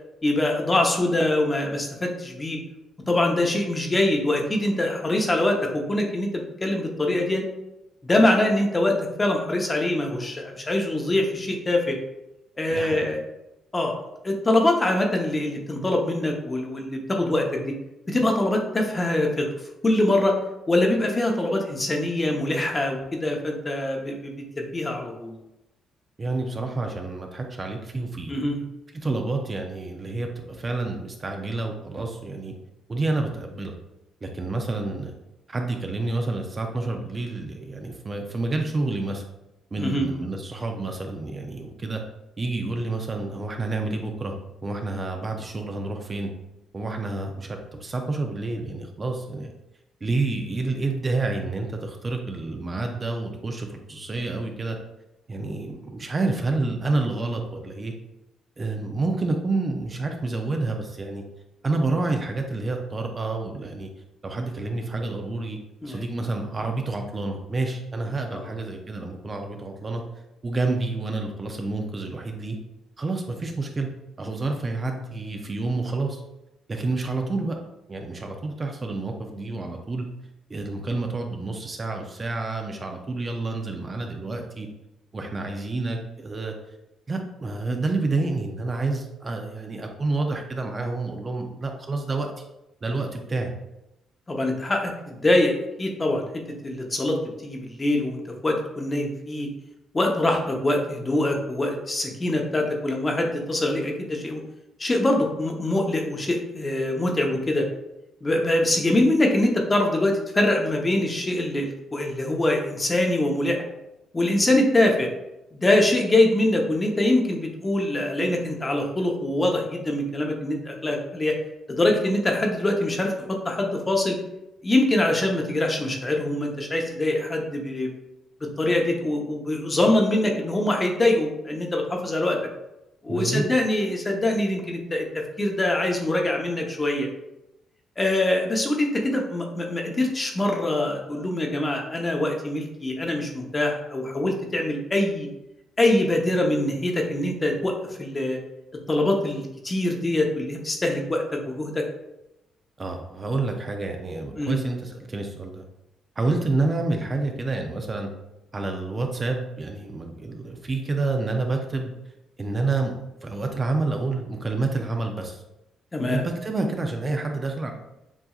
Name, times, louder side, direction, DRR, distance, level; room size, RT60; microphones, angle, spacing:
voice 1, 0.2-2.6 3.1-7.4 8.0-12.0 12.6-13.2 13.7-13.9 14.2-17.7 18.1-19.5 19.8-20.3 20.7-25.4 28.3-28.6 39.8-40.1 65.8-66.1 94.3-95.5 95.8-97.2 97.4-99.5 99.9-104.4 104.8-107.6 108.2-113.6 114.1-115.1 115.5-121.3 121.7-124.2 124.6-127.9 128.6-132.4 133.0-135.1 135.4-137.1 138.0-145.3 145.8-147.7 148.0-148.4 148.9-151.8 154.4-154.6 165.9-166.2, left 1 dB, 25° left, 1 dB, 0.9 m, -24 dB
voice 2, 12.7-13.1 26.2-28.3 28.9-32.5 32.9-33.7 34.2-35.2 35.5-39.2 39.7-42.0 42.4-44.4 44.6-46.3 46.7-49.5 50.0-54.8 55.3-57.9 58.6-61.2 61.6-63.9 64.2-65.6 65.9-70.0 70.4-72.6 73.0-73.9 74.2-76.2 76.7-77.6 77.9-80.0 80.5-84.7 85.1-86.5 87.1-92.4 92.8-93.5 133.1-133.4 152.8-155.6 156.2-158.1 158.5-161.9 162.4-163.0 163.2-165.4 166.0-167.7, right 3 dB, 30° right, 3 dB, 0.6 m, -28 dB
7.1 x 2.6 x 2.4 m, 0.92 s
cardioid pair, 90°, 0 cm